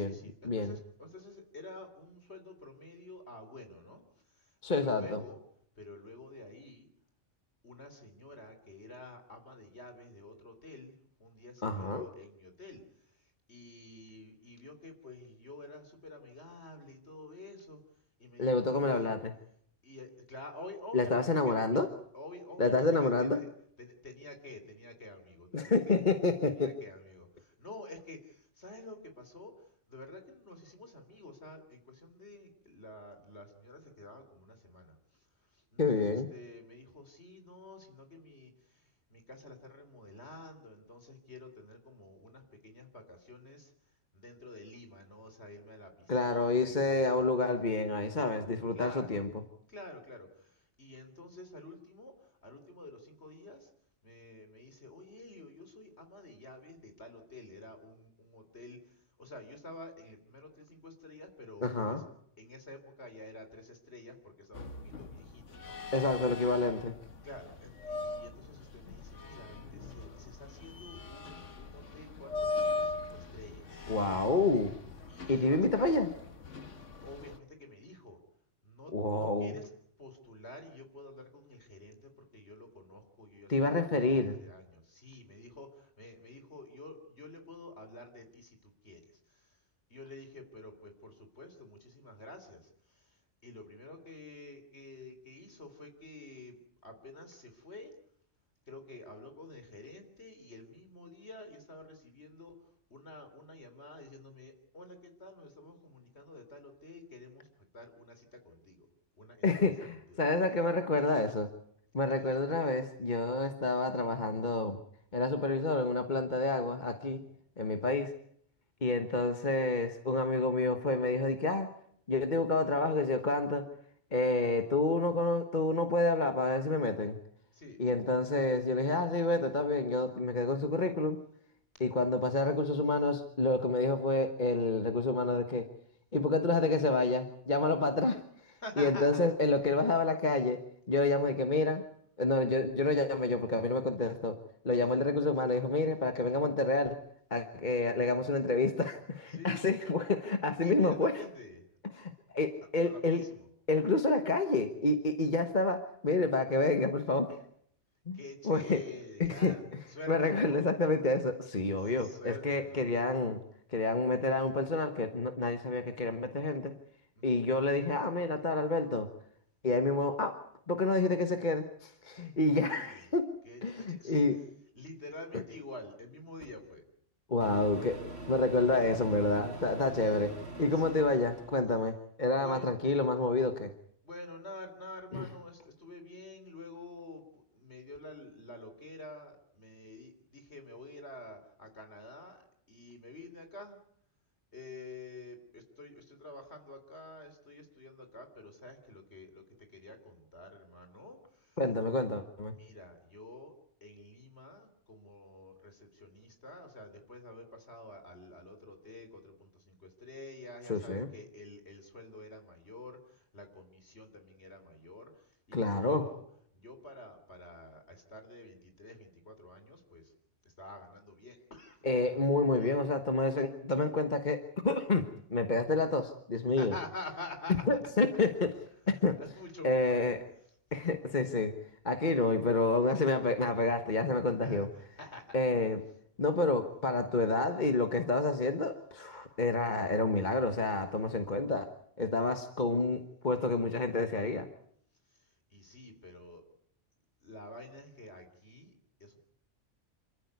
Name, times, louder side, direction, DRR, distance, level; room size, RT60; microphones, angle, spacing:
voice 1, 0.0-4.0 4.7-5.4 5.8-6.9 7.6-10.9 11.2-12.8 13.5-17.8 18.2-19.1 19.8-21.8 22.1-23.5 23.8-26.0 26.4-29.5 29.9-34.9 35.7-38.5 39.1-43.7 44.1-47.3 48.7-49.2 49.7-52.1 52.4-53.7 54.0-58.8 59.2-62.1 62.4-65.8 67.2-73.8 75.1-76.0 77.0-78.2 78.6-79.7 80.0-89.0 89.9-92.6 93.4-96.6 96.8-97.9 98.7-102.6 102.9-107.5 107.7-108.9 109.2-109.7 110.1-110.3 111.0-111.2 112.1-112.7 117.2-117.4 127.5-127.8 138.6-139.3 144.8-144.9 149.3-149.7 150.6-151.6 152.9-153.5 158.1-159.6 159.9-160.6 161.8-163.0 167.2-167.4 172.4-173.1 173.4-174.2 174.7-176.8 177.5-178.3 180.0-180.2 180.7-181.1 182.4-182.8 184.0-192.4 192.7-193.8 194.5-199.4 199.7-201.6 202.5-203.5 203.8-215.1 215.5-216.2 216.5-220.0 220.6-222.3 222.5-222.7 226.6-227.8 229.0-230.2 230.9-231.0 234.4-235.4 245.5-246.4 247.2-248.7 249.0-249.2, left 2 dB, 65° left, 8 dB, 4.0 m, -49 dB
voice 2, 4.6-5.2 11.6-12.0 18.4-19.2 20.9-21.9 22.6-23.4 25.5-26.7 35.8-36.3 46.1-49.3 61.6-62.0 65.9-66.9 73.9-74.7 75.3-76.1 78.9-79.5 83.5-84.4 109.4-111.5 111.9-114.8 115.1-117.2 117.6-118.1 118.8-121.7 122.1-123.6 124.1-127.2 127.8-131.2 131.8-135.6 136.1-140.6 140.9-141.8 142.2-144.3 144.6-147.0 147.3-151.1 152.0-153.2 153.7-157.4 158.1-158.8 159.2-159.5 160.1-163.4 163.7-166.7 167.2-169.1 169.6-170.4 170.7-173.3 173.6-174.4 175.3-175.4 177.3-178.0 178.3-180.3 180.6-183.7 185.1-185.2 201.6-202.5 210.7-211.1 215.5-216.0 221.8-224.4 224.6-225.0 225.3-226.7 227.7-228.5 228.9-229.2 229.6-230.2 230.7-231.5 231.8-234.7 235.3-235.8 236.2-241.7 242.0-244.5, left 3 dB, 40° left, 7 dB, 1.4 m, -29 dB
sound 1, 64.5-77.4, left 3 dB, 85° left, 1.8 m, -40 dB
Microwave oven, 176.4-176.5 177.4-181.7, right 2 dB, 60° right, 3.3 m, -43 dB
27.0 x 14.0 x 9.5 m, 0.66 s
omnidirectional pair, 1.2 m